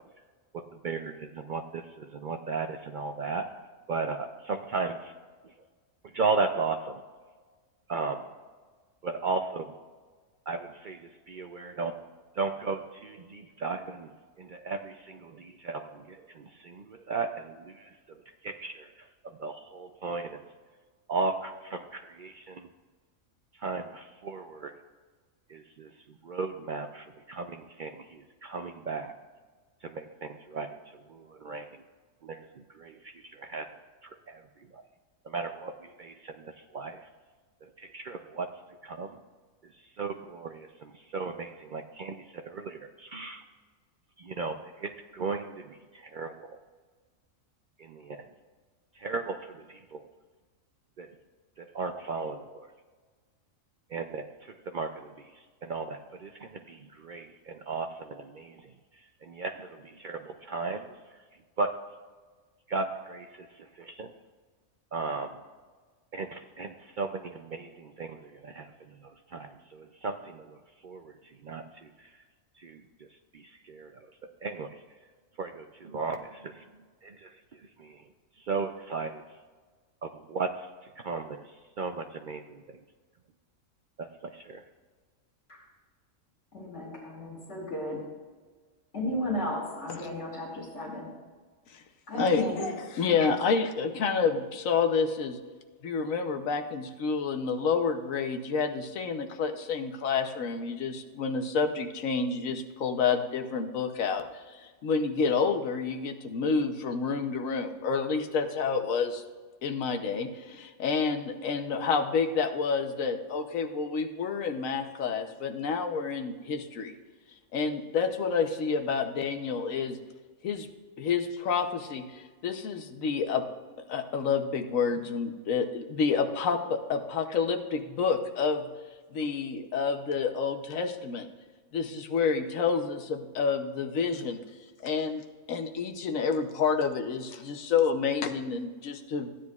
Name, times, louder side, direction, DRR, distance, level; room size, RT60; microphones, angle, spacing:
voice 1, 0.5-3.5 3.9-5.1 5.4-5.5 6.0-7.0 7.9-8.3 9.0-9.8 10.5-12.0 12.3-14.1 14.4-20.5 21.1-22.7 23.6-24.7 25.5-25.9 26.2-29.1 29.8-30.8 31.1-31.8 32.2-34.4 34.7-34.8 35.3-37.1 37.6-38.5 38.8-39.2 40.0-43.4 44.2-46.6 47.8-48.3 49.0-50.1 51.0-51.1 51.6-52.7 53.9-58.7 59.2-60.9 61.6-61.7 62.7-64.1 64.9-65.4 66.1-70.6 70.8-71.2 71.4-72.1 72.6-73.1 73.3-74.1 74.4-74.8 75.4-76.6 77.0-78.0 78.4-79.2 80.0-80.7 81.0-81.5 81.8-82.8 84.0-84.6, right 4 dB, 70° right, 5 dB, 0.4 m, -36 dB
voice 2, 86.5-88.0 88.9-91.1 92.1-92.7 93.0-93.2, left 1 dB, 60° left, -3 dB, 2.4 m, -34 dB
voice 3, 92.9-95.4 95.8-109.2 109.6-116.9 117.5-120.0 120.4-120.7 121.0-123.4 123.9-128.7 129.1-131.3 131.7-134.4 134.8-135.2 135.5-139.3, left 5 dB, 80° left, 6 dB, 1.2 m, -29 dB
15.0 x 9.9 x 2.4 m, 1.4 s
omnidirectional pair, 1.4 m